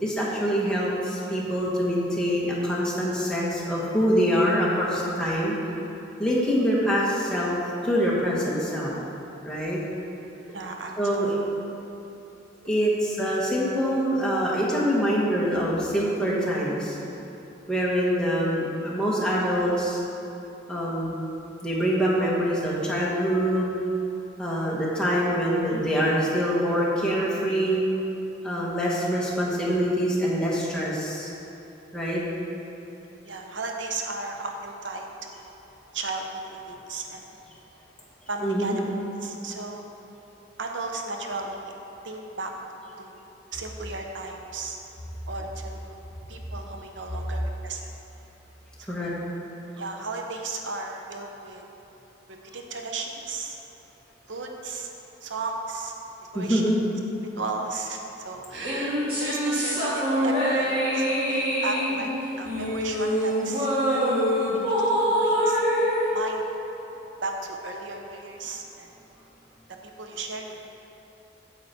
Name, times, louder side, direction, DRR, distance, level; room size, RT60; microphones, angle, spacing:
voice 1, 0.0-5.5 6.2-7.6 7.8-9.0 9.4-9.8 11.0-11.4 12.7-17.0 17.7-20.0 20.7-21.2 21.6-23.7 24.4-27.8 28.4-31.3 31.9-32.2 38.4-38.8 48.9-49.1 56.3-56.8, equal, 5° left, -6 dB, 1.4 m, -25 dB
voice 2, 10.5-11.7 33.2-35.4 35.9-36.4 36.7-37.3 38.3-38.9 39.2-39.8 40.6-41.7 42.0-42.5 43.0-43.2 43.5-44.8 45.3-45.9 46.3-47.9 48.9-49.0 49.7-51.6 52.3-53.6 54.3-54.9 55.2-55.9 56.3-56.7 57.4-58.0 58.2-64.0 64.7-66.4 67.2-68.9 69.8-70.6, right 3 dB, 80° right, 2 dB, 0.8 m, -35 dB
sound 1, 58.5-67.1, equal, 30° right, 2.1 m, -25 dB
8.8 x 7.5 x 4.3 m, 2.9 s
head